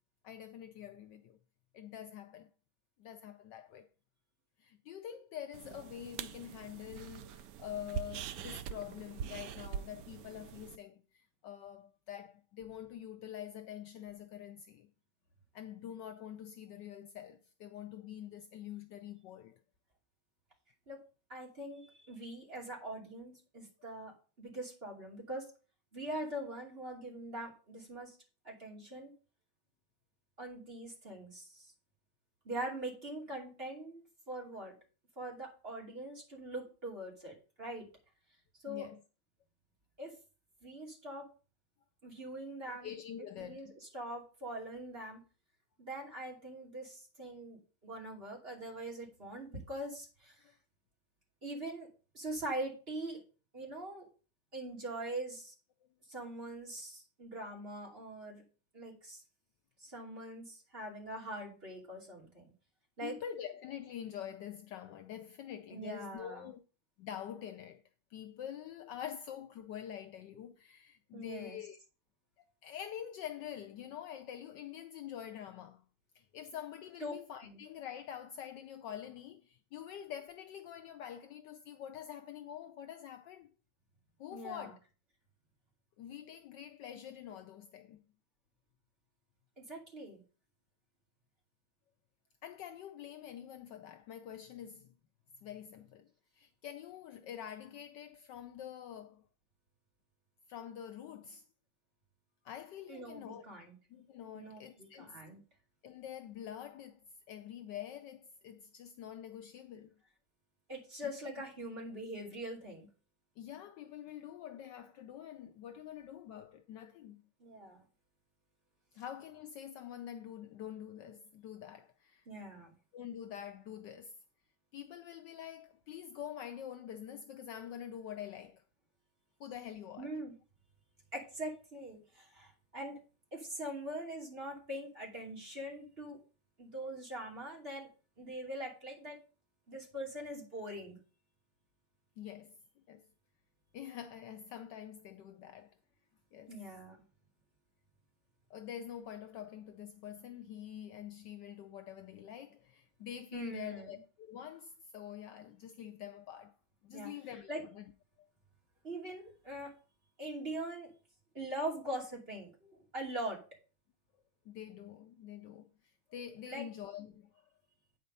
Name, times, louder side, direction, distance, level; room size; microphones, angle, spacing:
voice 1, 0.2-1.4 1.7-2.5 3.0-3.9 4.6-14.9 15.5-19.6 38.7-39.0 42.8-43.7 55.8-55.9 63.0-66.6 67.0-67.8 68.1-71.8 72.4-75.8 76.1-83.5 84.2-84.8 86.0-88.0 92.4-94.9 95.4-99.3 100.5-101.4 102.4-103.5 103.9-105.2 105.8-110.0 111.0-111.4 113.4-117.2 118.9-122.3 122.9-124.2 124.7-128.6 129.4-130.2 142.2-143.1 143.7-145.8 146.3-146.6 148.5-156.5 156.8-157.9 158.2-158.3 164.4-167.5, left 10 dB, 70° left, 1.1 m, -46 dB
sound 1, 5.5-10.8, right 8 dB, 75° right, 1.0 m, -43 dB
voice 2, 21.3-25.5 25.9-28.2 28.4-29.1 30.4-31.7 32.4-34.8 35.2-37.9 38.6-38.9 40.0-40.1 40.6-41.3 42.0-42.9 43.4-45.2 45.8-50.4 51.4-53.2 53.5-54.1 54.5-55.5 56.1-58.4 58.7-59.2 59.8-62.5 63.0-63.2 65.7-66.4 71.1-71.6 77.0-77.1 77.4-77.6 84.3-84.7 89.6-90.2 102.9-103.7 104.3-105.4 110.7-112.9 117.4-117.8 122.3-122.7 130.0-130.3 131.1-133.0 133.3-136.2 136.6-137.9 138.2-139.2 139.7-141.0 146.5-147.0 153.3-153.9 156.9-157.1 157.5-157.6 158.8-159.7 160.2-160.9 161.3-163.4 166.5-166.6, right 1 dB, 30° right, 2.9 m, -42 dB
8.8 x 5.1 x 5.4 m
omnidirectional pair, 2.2 m